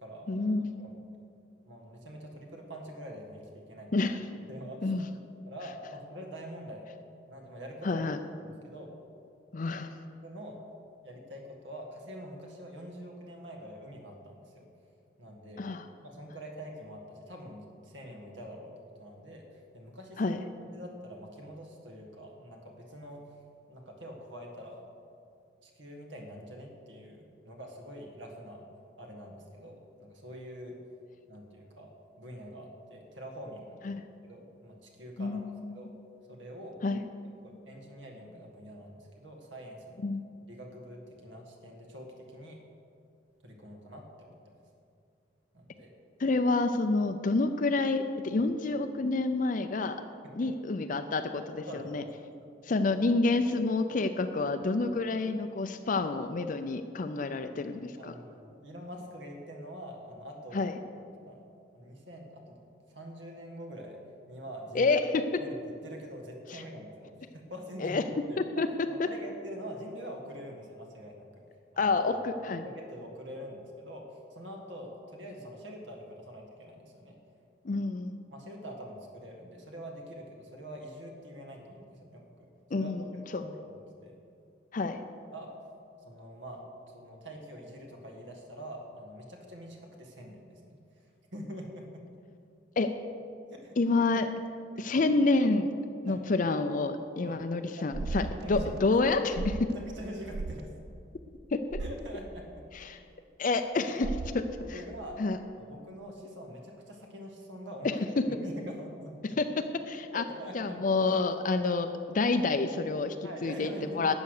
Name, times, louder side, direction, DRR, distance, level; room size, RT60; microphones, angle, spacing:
voice 1, 0.3-0.8 3.9-4.2 4.8-5.1 7.8-8.2 9.5-9.9 15.6-15.8 20.2-20.4 33.8-34.0 35.2-35.7 36.8-37.0 40.0-40.2 46.2-50.0 50.3-52.0 52.6-58.1 60.5-60.7 64.7-65.2 66.5-66.6 67.8-68.0 68.6-68.7 71.8-72.7 77.6-78.2 82.7-83.0 83.3-83.5 84.7-85.0 92.8-92.9 93.8-94.3 94.8-95.7 96.1-99.7 101.5-101.6 102.7-103.0 103.4-104.1 104.3-104.4 104.7-104.8 105.2-105.4 107.8-108.0 109.4-109.5 109.9-110.2 110.5-113.2 113.4-114.1, left 3 dB, 45° left, 8 dB, 0.5 m, -28 dB
voice 2, 1.6-4.0 4.5-4.9 5.4-6.9 7.3-8.0 8.4-8.9 10.2-10.6 11.0-14.7 15.2-15.6 16.0-23.2 23.7-24.9 25.6-28.6 29.0-30.8 31.3-35.5 35.7-35.9 36.3-36.8 37.4-40.1 40.5-42.6 43.4-44.6 45.5-45.9 48.4-48.5 50.2-50.3 51.7-52.1 52.4-52.5 58.0-60.7 61.3-64.0 64.3-64.9 65.4-68.0 68.3-71.4 71.7-71.9 72.7-77.2 78.3-82.9 83.3-84.2 85.3-85.6 86.0-92.0 93.5-93.8 96.1-96.3 97.2-97.4 97.8-97.9 98.2-98.7 99.7-100.7 101.8-102.6 104.0-104.1 104.6-105.2 105.5-107.9 108.3-109.4 110.1-110.8 113.2-114.1, equal, 75° right, 1 dB, 1.7 m, -45 dB
sound 1, 97.9-98.8 99.4-99.7 100.3-100.6 101.7-102.0 104.0-104.4, right 3 dB, 55° right, 0.4 m, -35 dB
12.5 x 8.0 x 6.6 m, 2.4 s
head